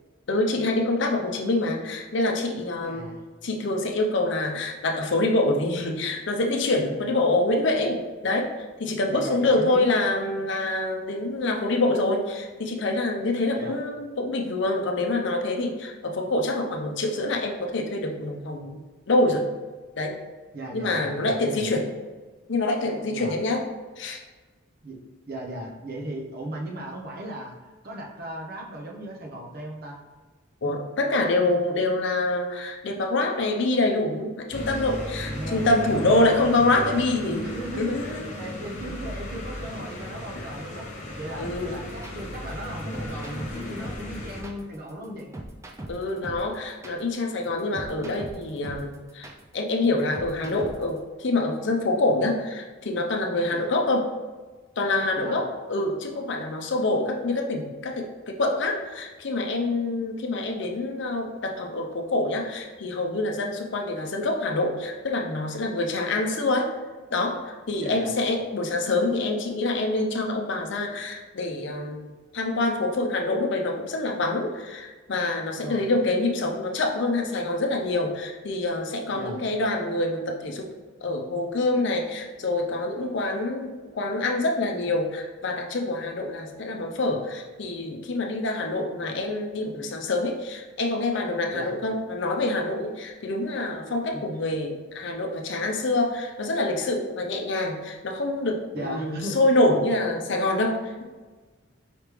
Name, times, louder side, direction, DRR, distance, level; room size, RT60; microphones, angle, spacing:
voice 1, 0.3-3.1 3.4-8.5 8.8-18.8 19.1-19.5 20.0-20.2 20.7-21.9 22.5-23.6 24.0-24.2 30.6-37.5 37.8-38.3 40.3-40.4 41.4-41.7 45.9-49.3 49.5-54.1 54.8-66.7 67.1-72.0 72.3-80.7 81.0-101.0, left 2 dB, 60° left, 2 dB, 0.6 m, -26 dB
voice 2, 2.8-3.2 9.1-9.8 13.5-13.7 20.5-21.8 23.1-23.3 24.8-25.0 25.3-27.5 27.8-30.0 35.2-36.7 37.4-40.9 41.2-45.3 53.5-53.7 55.2-55.4 67.8-68.1 75.6-75.9 79.1-79.4 91.5-91.8 94.1-94.2 98.7-99.4, right 1 dB, 50° right, 0 dB, 0.8 m, -37 dB
sound 1, 34.5-44.4, left 1 dB, 35° left, 0.8 m, -36 dB
sound 2, 41.4-51.0, right 1 dB, 15° right, 0.4 m, -39 dB
4.9 x 3.2 x 3.3 m, 1.3 s
head